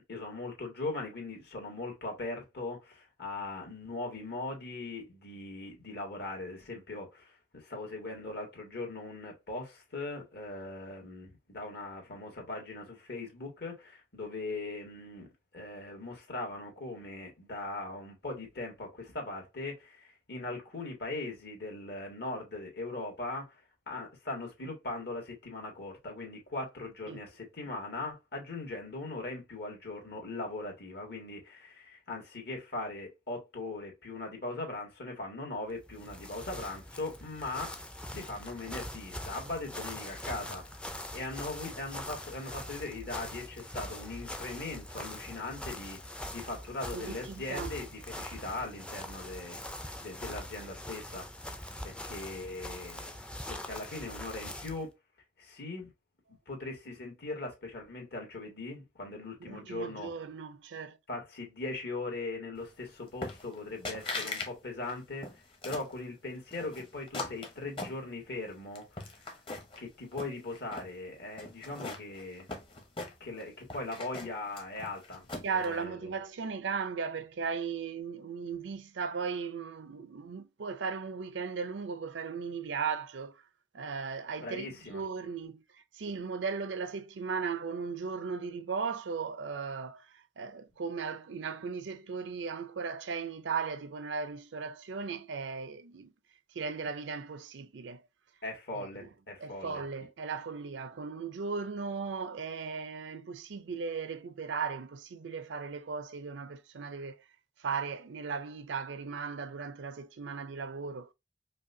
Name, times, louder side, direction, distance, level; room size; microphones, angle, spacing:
voice 1, 0.1-15.3 15.5-23.6 23.9-37.7 38.1-40.8 41.1-49.6 50.0-51.3 51.8-53.1 53.5-54.9 55.4-55.9 56.5-60.1 61.1-69.3 69.8-72.5 73.2-75.3 75.5-76.1 84.4-85.0 98.4-99.8, left 2 dB, 65° left, 1.7 m, -40 dB
sound 1, 35.8-54.8, left 1 dB, 5° left, 0.4 m, -43 dB
voice 2, 46.9-47.7 59.4-61.0 75.4-83.4 83.7-85.6 85.9-96.1 96.5-98.0 98.7-99.1 99.4-107.2 107.6-111.1, right 5 dB, 85° right, 0.5 m, -37 dB
sound 2, 63.2-63.6 63.8-64.5 64.8-65.9 66.5-68.4 68.8-69.8 70.1-70.9 71.4-73.4 73.7-75.7, left 2 dB, 30° left, 0.9 m, -40 dB
5.1 x 2.2 x 2.6 m
head